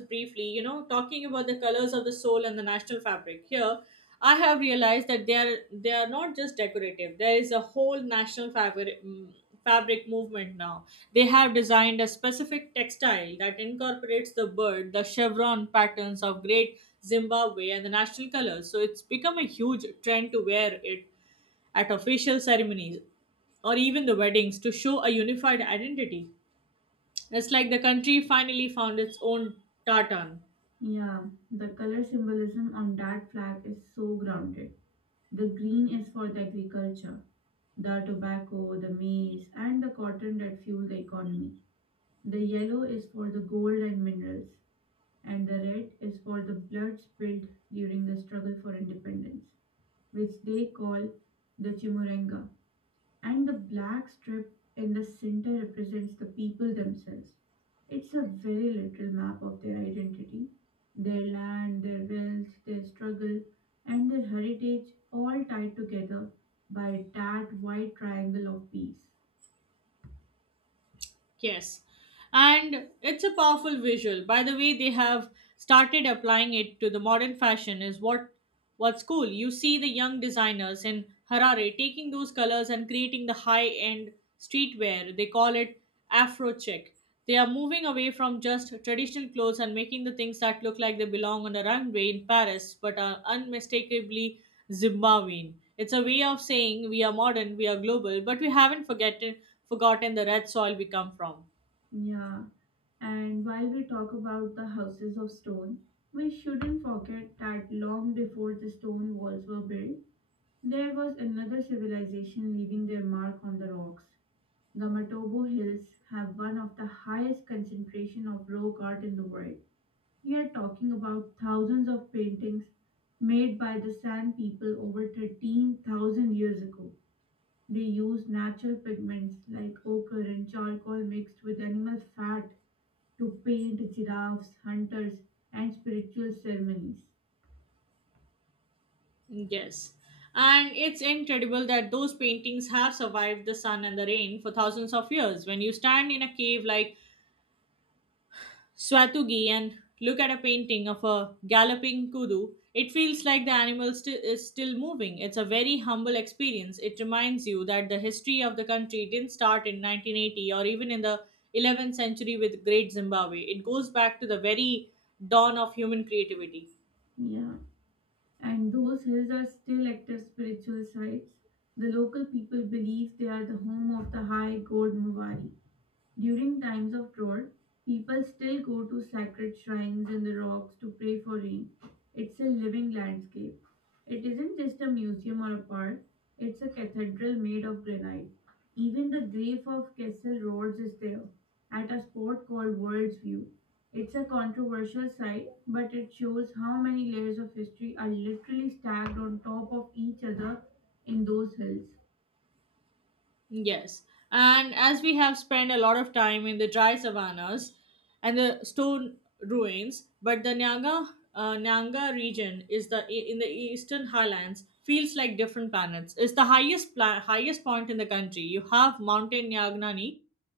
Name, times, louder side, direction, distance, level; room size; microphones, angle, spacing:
voice 1, 0.0-3.8 4.2-9.3 9.7-10.8 11.1-16.7 17.0-21.0 21.7-23.0 23.6-26.3 27.3-29.5 29.9-30.4 71.4-71.8 72.3-75.3 75.7-78.2 78.8-81.0 81.3-84.1 84.5-85.7 86.1-86.8 87.3-94.3 94.7-99.3 99.7-101.4 139.3-139.9 140.3-146.9 148.3-161.2 161.5-164.8 165.2-166.6 203.5-204.0 204.3-207.7 208.2-209.1 209.4-214.6 214.9-220.1, right 3 dB, 25° right, 1.1 m, -27 dB
voice 2, 30.8-34.7 35.3-37.2 37.8-41.5 42.2-44.4 45.2-49.4 50.1-51.1 51.6-52.5 53.2-54.5 54.8-57.2 57.9-60.5 60.9-63.4 63.8-66.3 66.7-68.9 101.9-102.5 103.0-105.8 106.1-110.0 110.6-114.0 114.7-119.5 120.2-122.7 123.2-126.9 127.7-132.5 133.2-135.2 135.5-136.9 167.2-167.6 168.4-171.2 171.8-175.5 176.2-177.5 177.9-181.7 182.1-183.5 184.1-186.0 186.4-188.3 188.8-191.3 191.7-193.4 193.9-200.7 201.0-201.8, left 1 dB, 90° right, 4.7 m, -32 dB
8.2 x 7.5 x 3.7 m
head